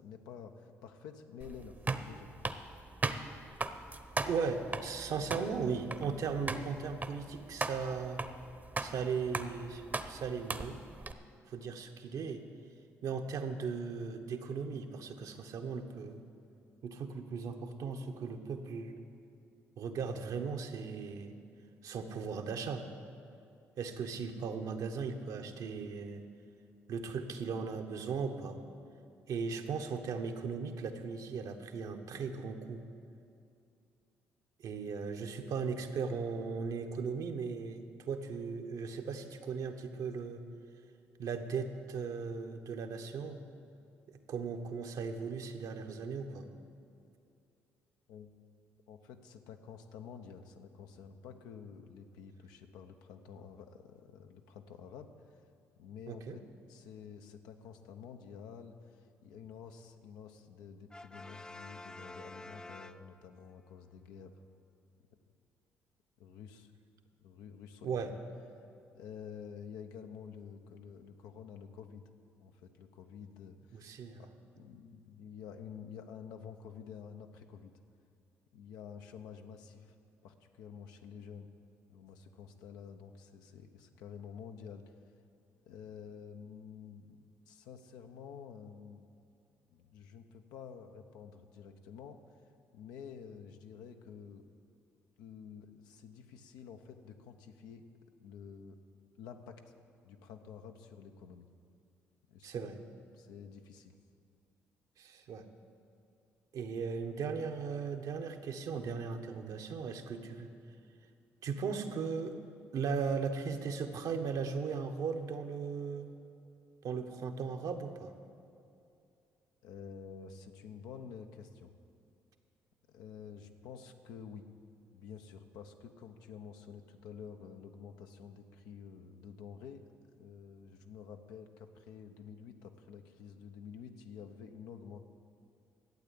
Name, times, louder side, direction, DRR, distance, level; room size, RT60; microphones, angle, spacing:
voice 1, 0.0-2.3 48.1-48.3 48.9-55.4 55.8-56.4 56.7-64.4 66.2-66.7 67.2-68.2 68.9-72.1 72.4-73.9 74.2-74.3 74.6-77.7 78.5-79.9 80.2-81.5 81.9-84.9 85.6-89.1 89.7-92.2 92.7-94.5 95.2-97.8 98.2-98.8 99.1-99.7 100.0-101.5 102.3-102.7 103.1-103.9 119.6-121.7 122.9-124.4 124.9-129.8 130.1-135.0, left 7 dB, 75° left, 6 dB, 0.9 m, -50 dB
sound 1, 1.4-11.1, right 3 dB, 25° right, 0.9 m, -39 dB
voice 2, 4.2-8.2 8.8-10.8 11.5-12.4 13.0-16.2 16.8-18.9 19.8-21.4 21.8-22.9 23.8-26.2 26.9-28.6 29.3-32.8 34.6-40.4 41.2-43.4 44.1-46.5 56.1-56.4 67.8-68.1 73.7-74.3 102.4-102.8 105.0-105.4 106.5-110.5 111.4-112.4 112.7-116.1 116.8-118.1, right 5 dB, 65° right, 5 dB, 1.2 m, -37 dB
Brass instrument, 60.9-63.6, left 2 dB, 10° left, 0.4 m, -49 dB
12.0 x 8.7 x 8.5 m, 2.6 s
hypercardioid pair, 55°, 7 cm